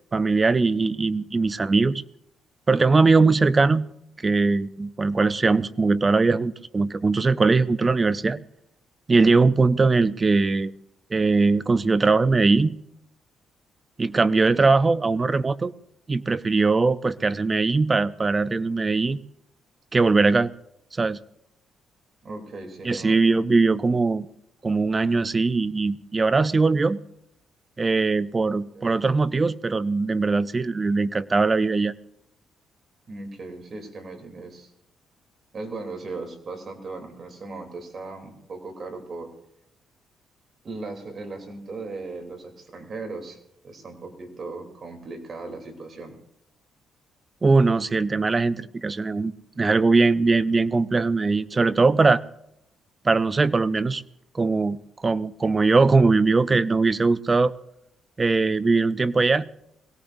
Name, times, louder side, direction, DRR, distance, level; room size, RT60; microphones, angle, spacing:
voice 1, 0.1-2.0 2.7-3.9 4.2-8.4 9.1-10.7 11.1-12.8 14.0-15.7 16.1-19.2 19.9-20.5 21.0-21.2 22.8-24.3 24.6-27.0 27.8-31.9 47.4-52.2 53.0-54.0 54.3-54.8 55.0-57.5 58.2-59.5, right 3 dB, 30° right, 16 dB, 0.5 m, -21 dB
voice 2, 22.2-23.2 28.4-29.0 33.1-34.7 35.5-39.3 40.6-43.4 43.6-46.2, right 3 dB, 45° right, 4 dB, 3.2 m, -37 dB
22.5 x 17.5 x 2.7 m, 0.78 s
cardioid pair, 90°, 0 cm